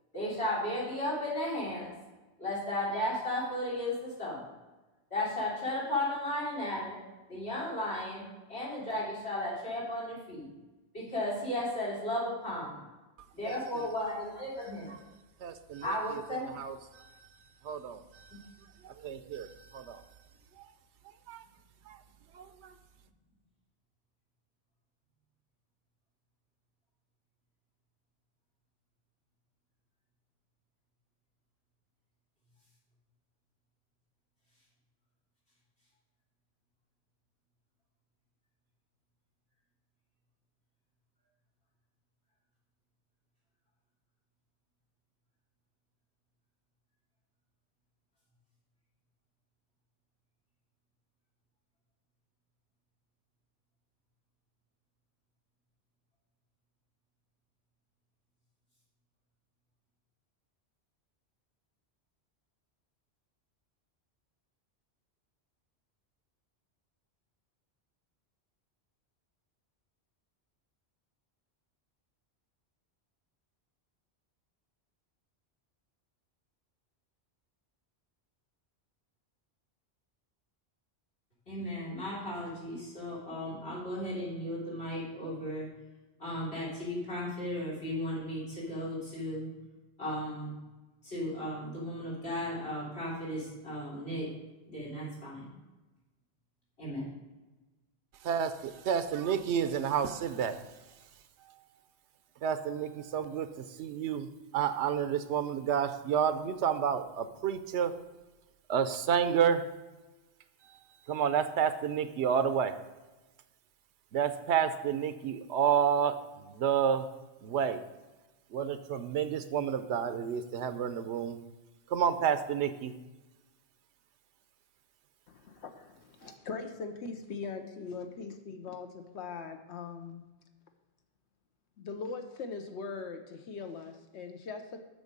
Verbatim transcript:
They shall bear thee up in their hands, lest thou dash thy foot against the stone. Thou shalt tread upon the lion and adder, the young lion, and the dragon shall thou tread upon your feet, because he has set his love upon me. Therefore will I deliver him. Pastor Nick is in the house. Hold on. I can't hear it. Hold on. Amen. My apologies. So um, I'll go ahead and yield the mic over um, back to you, Prophet, or if you wanted me to go to um, to um, the woman of God, uh, Prophetess um, Nick, then that's fine. Amen. Pastor, Pastor Nikki is in the house. Sit back. Pastor Nikki, so good to see you. I honor this woman of God. Y'all, you talking about a preacher, a singer. Come on, that's Pastor Nikki all the way. That's Pastor Nikki all the way. What a tremendous woman of God it is to have her in the room. Come on, Pastor Nikki. Grace and peace be unto you, and peace be multiplied. Um, the Lord sent his word to heal us, and Jessica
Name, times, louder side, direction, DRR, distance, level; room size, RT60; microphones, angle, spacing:
voice 1, 0.1-1.9 2.4-4.4 5.1-7.0 7.3-8.2 8.5-10.5 10.9-12.8 13.3-15.0 15.8-16.6 81.5-85.7 86.2-89.5 90.0-90.5 91.0-94.3 94.7-95.5 96.8-97.1, left 1 dB, 70° left, -8 dB, 3.6 m, -35 dB
voice 2, 13.4-13.9 14.6-15.0 15.4-17.3 17.6-18.5 18.8-20.0 21.3-21.4 21.9-22.0 22.3-22.7 98.2-100.6 102.4-103.5 103.8-104.3 104.5-107.9 108.7-109.6 111.1-112.7 114.1-117.1 117.4-117.8 118.5-121.4 121.9-122.9 126.2-126.3, right 8 dB, 90° right, 10 dB, 0.9 m, -30 dB
voice 3, 125.3-130.2 131.8-134.8, left 4 dB, 85° left, 5 dB, 1.1 m, -41 dB
7.4 x 6.3 x 5.2 m, 1.1 s
omnidirectional pair, 1.1 m